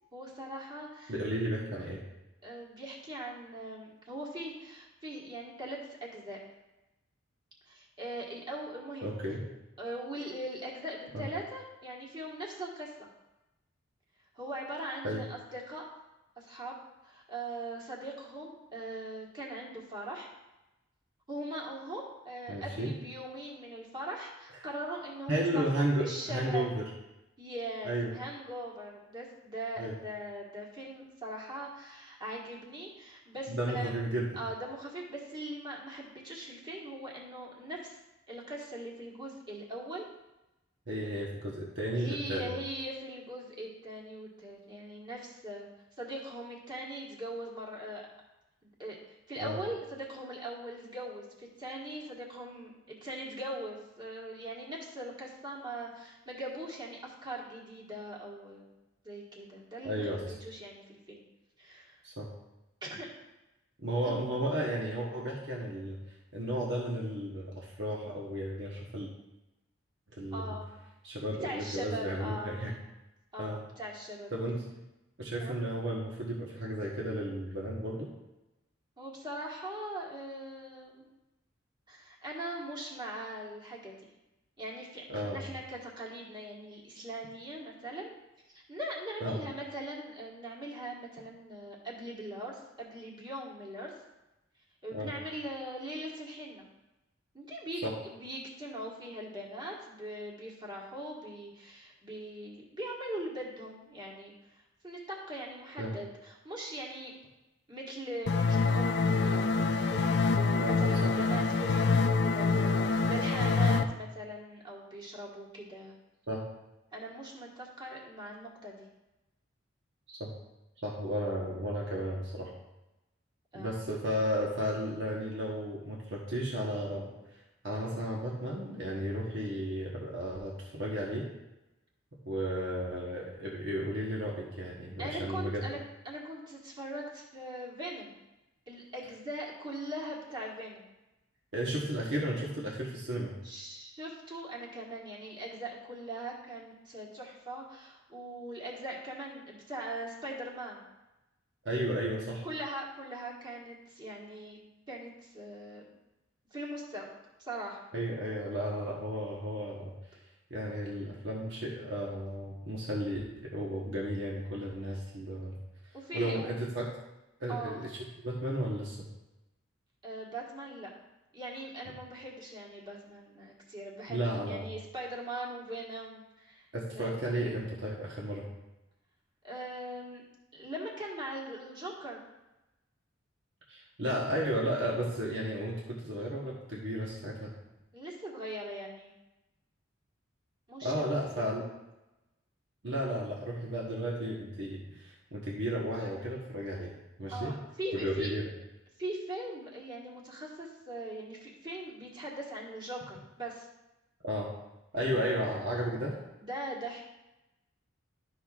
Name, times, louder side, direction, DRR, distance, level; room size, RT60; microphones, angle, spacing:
voice 1, 0.1-1.1 2.4-6.4 7.7-9.1 9.8-13.1 14.3-15.8 16.4-16.7 17.0-20.3 21.3-26.6 27.4-33.9 34.4-38.0 38.3-40.0 41.9-45.7 46.0-48.0 48.6-58.7 59.0-61.2 61.6-62.0 62.8-63.2 64.0-64.1 70.3-70.7 71.3-72.6 73.3-74.3 75.4-75.5 79.0-81.1 81.9-83.9 84.6-88.1 88.5-93.9 94.8-96.7 97.3-107.1 107.7-109.5 109.9-116.0 116.9-118.9 123.5-123.8 135.0-135.8 136.0-138.2 138.7-140.9 143.4-150.8 152.4-154.6 154.9-155.8 156.5-157.1 157.4-157.8 165.9-166.5 167.5-167.8 170.0-170.9 171.3-174.2 174.5-177.2 179.4-180.2 180.5-182.2 187.9-189.1 190.7-191.1 191.3-191.5 197.3-198.3 199.0-203.7 205.0-205.5 206.4-207.0, right 1 dB, 25° right, -3 dB, 1.5 m, -41 dB
voice 2, 1.1-2.0 9.0-9.4 11.1-11.3 15.0-15.2 22.5-22.9 25.3-26.9 27.8-28.1 29.8-29.9 33.5-34.3 40.9-42.5 49.4-49.6 59.8-60.2 62.0-62.3 63.8-66.0 66.3-69.1 70.2-70.5 71.0-72.7 73.4-73.6 74.3-74.7 75.2-78.1 85.1-85.4 89.2-89.4 94.9-95.1 97.8-97.9 105.8-105.9 110.6-111.1 116.3-116.4 120.1-120.3 120.8-122.5 123.5-127.1 127.6-131.3 132.2-135.7 141.5-143.4 151.6-152.4 157.9-159.9 160.5-165.6 166.1-166.9 167.4-169.1 174.1-174.7 176.7-178.5 183.7-187.5 190.8-191.6 192.8-196.9 197.2-197.5 197.9-198.5 204.2-204.5 204.9-206.2, equal, 65° right, -3 dB, 1.2 m, -34 dB
sound 1, 108.3-113.8, left 4 dB, 60° left, 0.5 m, -26 dB
12.0 x 6.3 x 2.4 m, 0.99 s
head